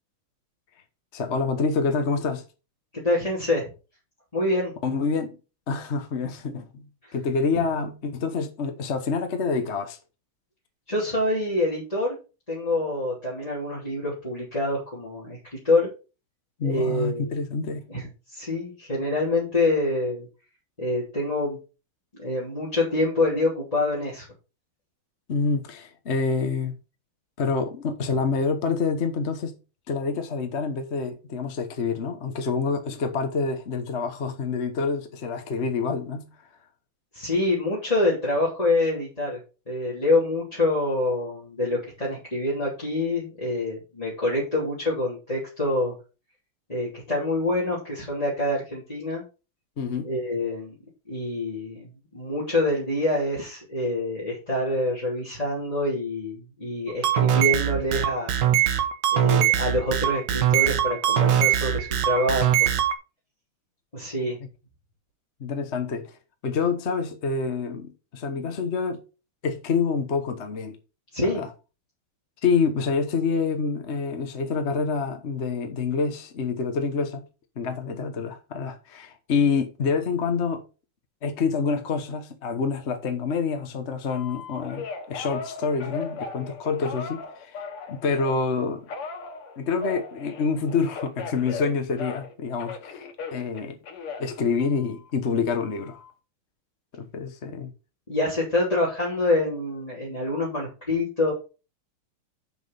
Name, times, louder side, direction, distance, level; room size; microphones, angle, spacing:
voice 1, 1.1-2.4 4.8-5.4 5.7-6.8 7.1-10.0 16.6-17.9 25.3-26.8 27.4-29.6 29.9-36.3 49.8-50.1 64.4-64.5 65.4-66.2 66.4-69.0 69.4-70.8 71.2-71.5 72.4-77.2 77.6-80.6 81.2-88.8 89.6-93.0 93.3-93.8 94.2-96.0 96.9-97.7, left 5 dB, 40° left, 1.0 m, -27 dB
voice 2, 2.9-3.6 4.3-4.7 10.9-12.2 12.5-15.9 16.6-17.3 17.9-20.3 20.8-21.6 22.2-24.2 37.1-39.4 39.7-45.9 46.7-49.2 50.0-50.7 51.1-58.3 59.1-62.8 63.9-64.4 71.1-71.4 98.1-101.3, left 2 dB, 15° left, 3.4 m, -26 dB
sound 1, 56.9-62.9, right 11 dB, 60° right, 1.4 m, -22 dB
Telephone, 84.1-88.4 88.9-92.3 92.6-95.1 95.6-96.1, left 5 dB, 85° left, 2.2 m, -37 dB
7.1 x 6.2 x 5.4 m
omnidirectional pair, 2.4 m